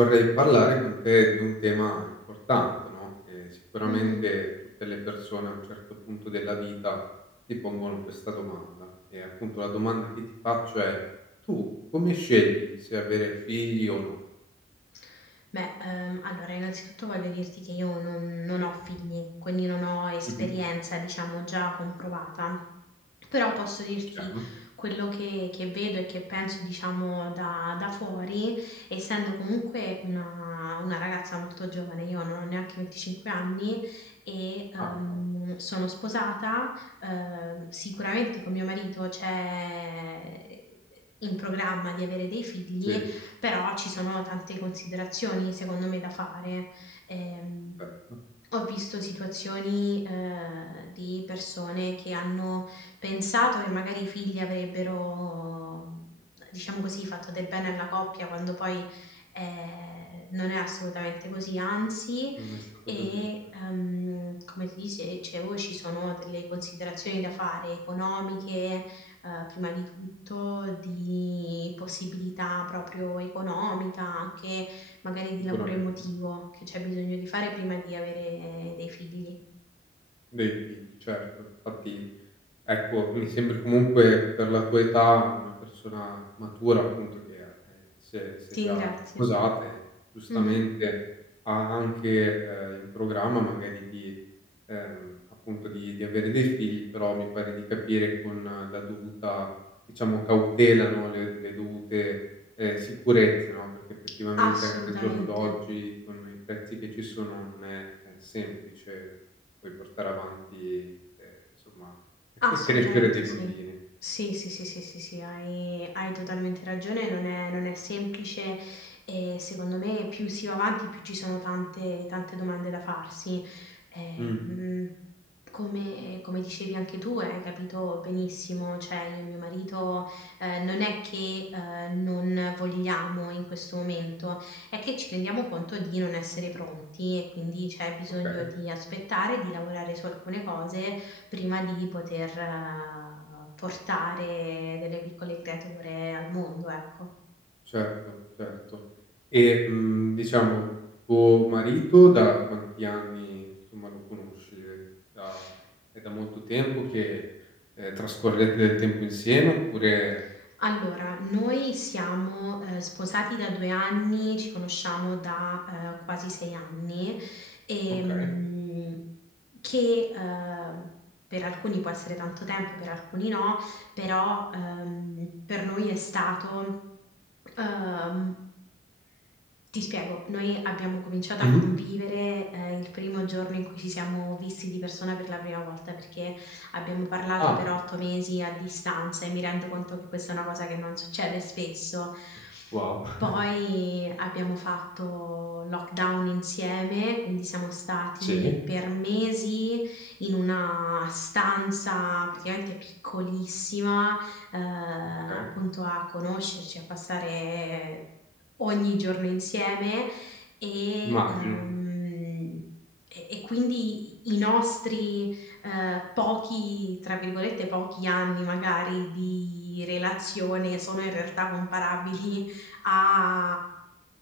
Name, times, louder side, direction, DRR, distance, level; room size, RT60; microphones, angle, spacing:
voice 1, 0.0-2.1 2.5-4.5 4.8-5.6 6.1-7.0 7.5-10.1 10.4-11.0 11.5-11.7 11.9-14.2 20.2-20.5 24.2-24.4 34.8-35.2 42.9-43.0 47.8-47.9 62.4-62.6 63.0-63.2 75.5-75.8 80.3-81.2 81.8-82.0 82.7-85.5 85.8-87.5 88.1-88.4 88.6-88.9 89.2-89.8 90.1-90.9 91.5-94.1 94.7-95.1 95.5-97.6 97.9-99.5 100.0-102.1 102.6-103.7 104.2-104.7 105.0-106.6 107.0-108.5 108.9-109.1 110.0-110.9 111.2-111.3 111.7-111.9 112.7-113.7 124.2-124.4 138.2-138.4 147.7-148.1 148.4-148.5 149.3-150.7 151.1-154.8 155.2-155.5 156.0-157.2 157.8-160.2 168.1-168.3 181.4-181.6 187.4-187.5 192.7-193.2 198.2-198.5 205.3-205.4 211.0-211.6, equal, 30° left, 0 dB, 1.0 m, -26 dB
voice 2, 3.8-4.3 15.0-22.6 23.3-40.4 41.2-47.7 48.5-56.0 56.5-79.3 88.5-89.2 90.3-90.6 104.4-105.5 112.4-113.1 113.4-113.5 114.0-124.9 125.5-147.1 155.2-155.6 160.6-169.0 169.6-170.9 171.3-176.7 177.6-178.3 179.7-192.8 193.2-208.0 208.6-212.6 213.1-223.6, left 1 dB, 65° left, 1 dB, 1.0 m, -31 dB
5.7 x 4.8 x 4.2 m, 0.84 s
head